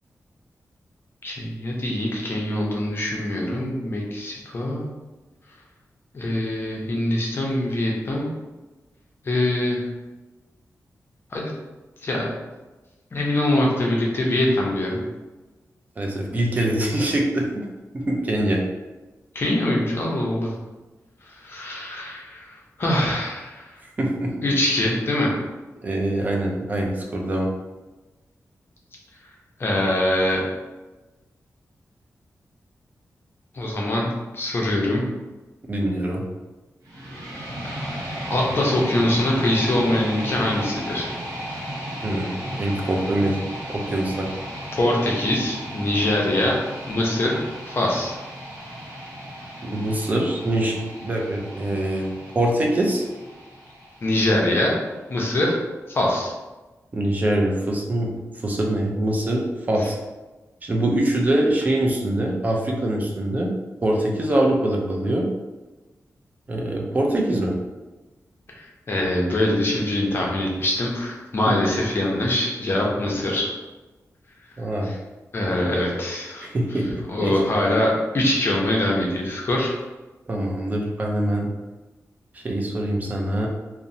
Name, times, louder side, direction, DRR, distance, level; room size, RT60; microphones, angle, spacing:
voice 1, 1.2-4.9 6.1-8.3 9.3-9.8 11.3-11.6 12.0-12.3 13.1-15.0 19.3-20.5 21.3-23.7 24.4-25.3 29.6-30.4 33.5-35.0 37.8-38.0 38.3-41.1 44.8-46.6 46.9-47.4 47.7-48.1 54.0-54.8 55.1-55.5 55.9-56.3 68.5-73.5 74.8-75.0 75.3-76.8 77.1-79.7, left 1 dB, 40° left, -2 dB, 0.5 m, -23 dB
voice 2, 16.0-17.6 17.9-18.6 24.0-24.5 25.8-27.5 35.7-36.3 42.0-43.4 43.7-44.3 49.6-53.1 56.9-58.1 58.4-60.0 60.6-63.5 63.8-65.3 66.5-67.6 71.5-71.6 74.6-74.9 76.4-77.4 80.3-81.5 82.3-83.5, right 1 dB, 30° right, 0 dB, 0.4 m, -24 dB
sound 1, 36.8-54.8, equal, 75° right, 0.8 m, -35 dB
2.8 x 2.0 x 2.6 m, 1.1 s
wide cardioid pair, 175°, 6 cm